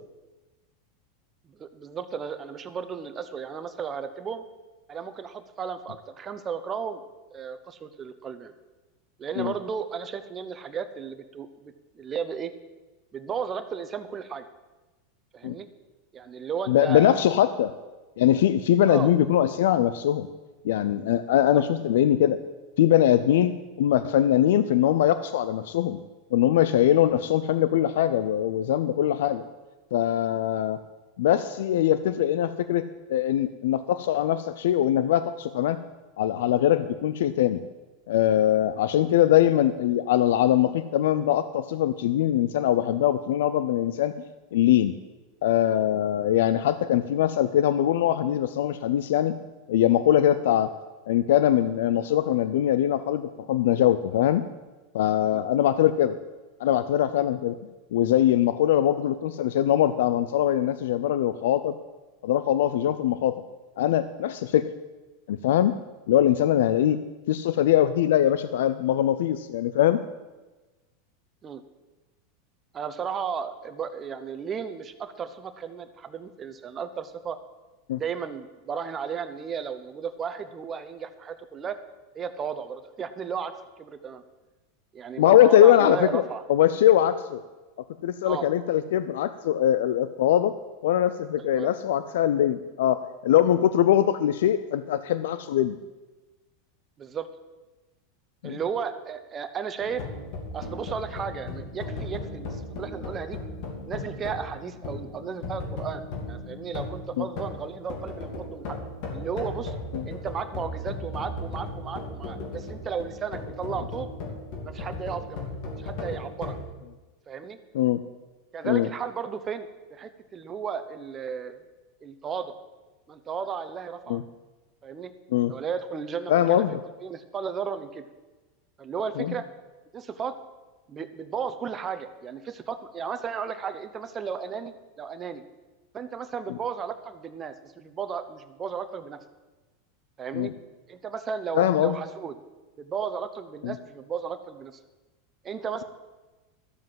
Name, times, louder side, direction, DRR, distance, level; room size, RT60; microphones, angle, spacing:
voice 1, 1.6-4.4 4.9-7.0 7.3-8.5 9.2-12.5 13.1-14.4 15.3-15.7 16.1-17.3 18.8-19.1 55.3-55.4 66.9-67.0 71.4-71.6 72.7-77.4 78.0-81.8 82.1-83.5 83.8-84.2 84.9-86.4 88.2-88.5 91.4-91.7 97.0-97.3 98.4-100.0 100.5-103.4 103.9-106.0 106.3-108.8 109.1-109.7 110.1-114.1 114.6-115.5 115.7-116.6 117.3-117.6 118.5-121.6 122.0-122.5 123.1-124.2 124.8-125.1 125.5-126.6 127.0-128.0 128.8-129.4 129.9-130.4 130.9-135.4 135.9-139.2 140.2-140.5 140.9-142.3 142.8-144.7 145.4-145.8, right 6 dB, 30° right, 10 dB, 0.9 m, -34 dB
voice 2, 16.7-17.7 18.2-20.3 20.6-22.4 22.8-26.0 26.3-29.4 29.9-30.8 31.2-35.8 36.2-37.6 38.1-44.1 44.5-45.0 45.4-49.3 49.7-50.7 51.1-54.4 54.9-56.2 56.6-57.6 57.9-61.7 62.2-63.4 63.8-64.7 65.3-65.8 66.1-67.0 67.3-70.0 77.9-78.0 85.2-86.2 86.5-87.4 88.0-90.5 90.8-95.8 98.4-98.6 107.2-107.3 109.9-110.1 117.7-118.0 118.6-118.9 124.1-124.2 125.3-125.5 126.3-126.8 129.2-129.3 136.5-136.6 140.3-140.5 141.5-142.0 143.6-143.7, left 11 dB, 80° left, 13 dB, 0.5 m, -22 dB
circular hand drum half volume, 99.8-116.6, left 2 dB, 60° left, 3.0 m, -36 dB
13.0 x 7.6 x 7.5 m, 1.2 s
hypercardioid pair, 115°, 0 cm